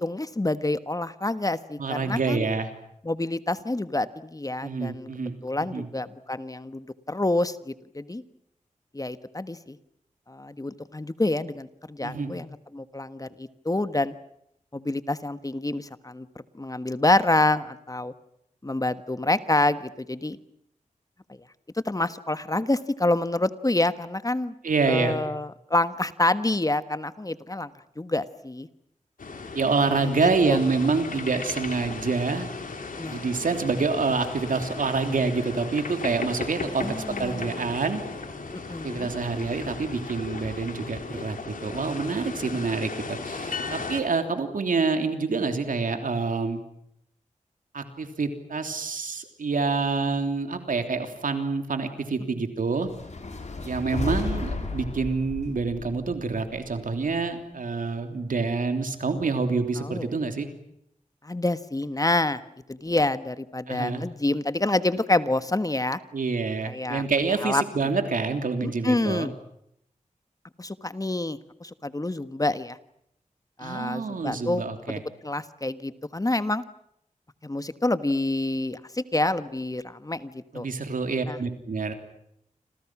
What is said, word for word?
hitungnya sebagai olahraga sih, karena Olahraga kan ya? mobilitasnya juga tinggi ya, Mhm dan mhm kebetulan mhm. juga bukan yang duduk terus gitu. Jadi, ya itu tadi sih, eee, diuntungkan juga ya dengan pekerjaanku yang Mhm. ketemu pelanggan itu dan mobilitas yang tinggi misalkan per mengambil barang atau membantu mereka gitu. Jadi, apa ya, itu termasuk olahraga sih kalau menurutku ya, karena kan, Iya iya. eee, langkah tadi ya, karena aku ngitungnya langkah juga sih. Ya olahraga yang Gitu. memang tidak sengaja Nah. didesain sebagai, eee, aktivitas olahraga gitu, tapi itu kayak masuknya ke konteks Oh. pekerjaan, aktivitas Mhm. sehari-hari tapi bikin badan juga gerak gitu. Wow menarik sih, menarik gitu. Tapi, eee, kamu punya ini juga nggak sih kayak, mmm, aktivitas yang apa ya, kayak fun fun activity Mhm. gitu, yang memang bikin badan kamu tuh gerak, kayak contohnya, eee, dance, kamu punya hobi-hobi seperti itu Oh. nggak sih? Ada sih. Nah, itu dia Ah daripada hah. nge-gym, tadi kan nge-gym tuh kayak bosen ya, Iya, dan kayak kayaknya pakai alat fisik banget kan kalau nge-gym itu? mhm. Aku suka nih, aku suka dulu zumba ya. Eee, Oh, zumba zumba, tuh ikut-ikut oke. kelas kayak gitu, karena emang pakai musik tuh lebih asik ya, lebih rame gitu. Lebih seru, iya Nah bener bener.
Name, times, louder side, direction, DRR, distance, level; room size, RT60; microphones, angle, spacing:
voice 1, 0.0-2.5 3.0-5.1 5.4-8.2 8.9-9.8 10.3-14.1 14.7-18.1 18.6-20.4 21.7-24.5 24.9-27.7 28.0-28.7 30.2-30.6 33.0-33.2 36.8-37.7 38.5-39.1 43.6-43.8 52.3-52.4 54.0-54.1 59.8-60.1 61.2-62.4 62.7-66.0 66.6-67.0 67.4-67.6 68.6-69.3 70.6-72.8 73.6-74.6 75.2-76.6 77.4-80.7 81.2-81.4, left 2 dB, 25° left, 12 dB, 1.4 m, -27 dB
voice 2, 1.8-2.7 4.6-5.4 5.7-5.9 12.0-12.3 24.6-25.2 29.5-32.5 33.1-38.0 38.8-46.6 47.7-52.9 53.6-60.5 63.7-64.1 66.1-69.3 73.6-75.0 80.5-81.9, right 4 dB, 85° right, 7 dB, 3.1 m, -27 dB
sound 1, 29.2-44.0, left 4 dB, 80° left, 3.2 m, -36 dB
sound 2, 52.8-57.1, left 3 dB, 60° left, 5.4 m, -34 dB
29.0 x 26.5 x 6.1 m, 0.74 s
cardioid pair, 55°, 14 cm